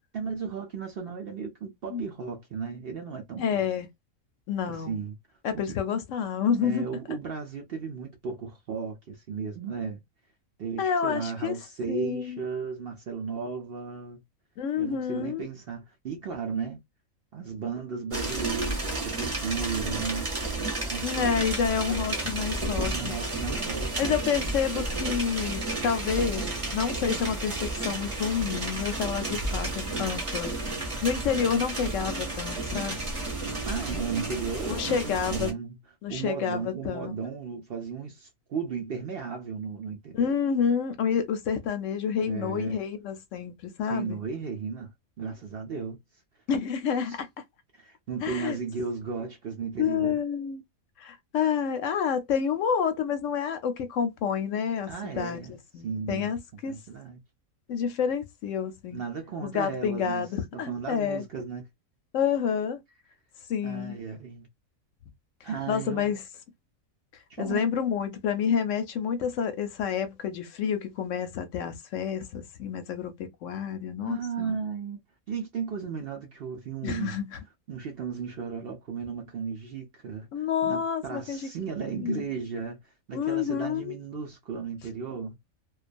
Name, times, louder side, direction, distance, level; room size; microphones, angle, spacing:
voice 1, 0.1-3.7 4.7-5.2 5.5-5.8 6.6-10.0 10.6-14.2 14.8-16.8 17.3-20.3 20.9-21.4 21.9-22.0 22.8-24.2 33.7-35.8 36.1-40.3 42.2-42.8 43.9-44.9 45.2-46.0 47.1-47.2 47.7-50.2 54.9-56.3 56.7-57.2 58.9-60.3 60.5-61.7 63.6-64.5 65.4-66.2 67.4-67.6 74.0-75.0 75.3-77.2 77.7-80.3 80.6-82.8 83.1-85.4, right 5 dB, 55° right, 0.7 m, -35 dB
voice 2, 3.4-3.9 4.5-5.0 5.4-6.9 10.8-11.6 11.9-12.4 14.6-15.5 21.0-23.2 24.0-26.4 26.7-30.5 31.0-33.0 34.7-35.6 36.0-37.2 40.1-44.2 46.5-47.3 48.2-48.6 49.8-50.6 51.0-56.7 57.7-59.0 59.4-61.2 62.1-62.8 63.5-64.0 65.7-66.2 67.4-74.6 76.8-77.4 80.3-81.5 82.0-82.2 83.1-83.9, left 7 dB, 70° left, 0.9 m, -29 dB
sound 1, 18.1-35.5, right 2 dB, 25° right, 0.8 m, -32 dB
2.4 x 2.3 x 2.4 m
omnidirectional pair, 1.5 m